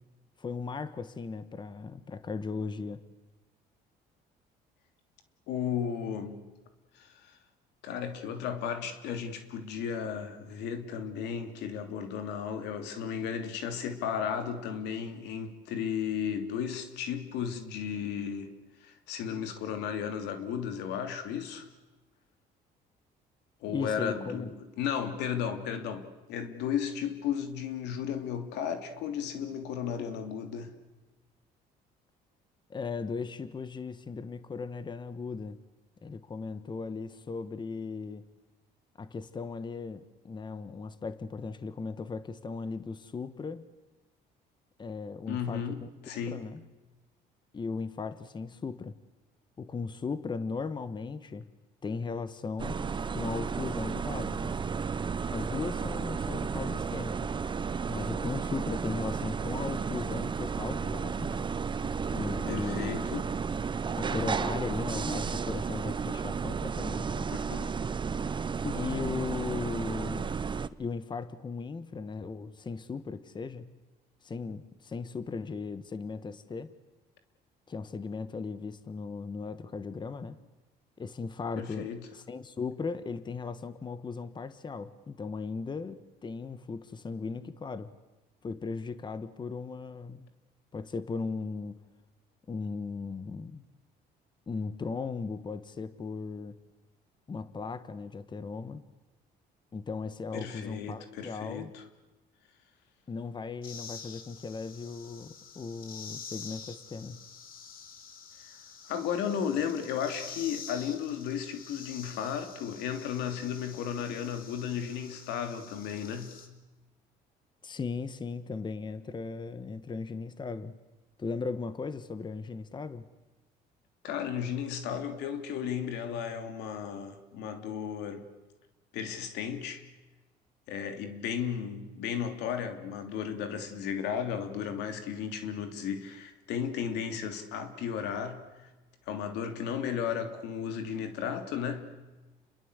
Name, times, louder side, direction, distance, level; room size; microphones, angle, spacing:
voice 1, 0.4-3.0 23.7-24.5 32.7-35.6 36.0-38.2 39.0-43.7 44.8-46.6 47.5-49.0 49.6-51.5 51.8-52.8 53.1-54.6 55.3-57.3 57.9-61.5 62.1-63.1 64.0-67.3 68.6-70.3 70.8-73.7 74.2-76.7 77.7-80.4 81.0-87.9 88.4-90.3 90.7-91.8 92.5-93.6 94.5-96.6 97.3-98.8 99.7-101.7 103.1-107.2 117.6-120.7 121.2-123.1, left 4 dB, 25° left, 1.3 m, -37 dB
voice 2, 5.5-6.4 6.9-7.3 7.8-18.5 18.8-21.7 23.6-24.5 24.8-30.7 45.3-46.5 62.5-63.3 67.3-67.7 81.6-82.1 100.3-101.8 108.4-108.5 108.8-116.4 124.0-128.3 128.9-129.8 130.7-138.7 139.1-141.9, left 8 dB, 90° left, 2.9 m, -34 dB
sound 1, 52.6-70.7, right 5 dB, 30° right, 0.9 m, -33 dB
sound 2, 103.6-116.5, left 6 dB, 60° left, 3.1 m, -47 dB
29.5 x 22.5 x 8.2 m
cardioid pair, 110°, 17 cm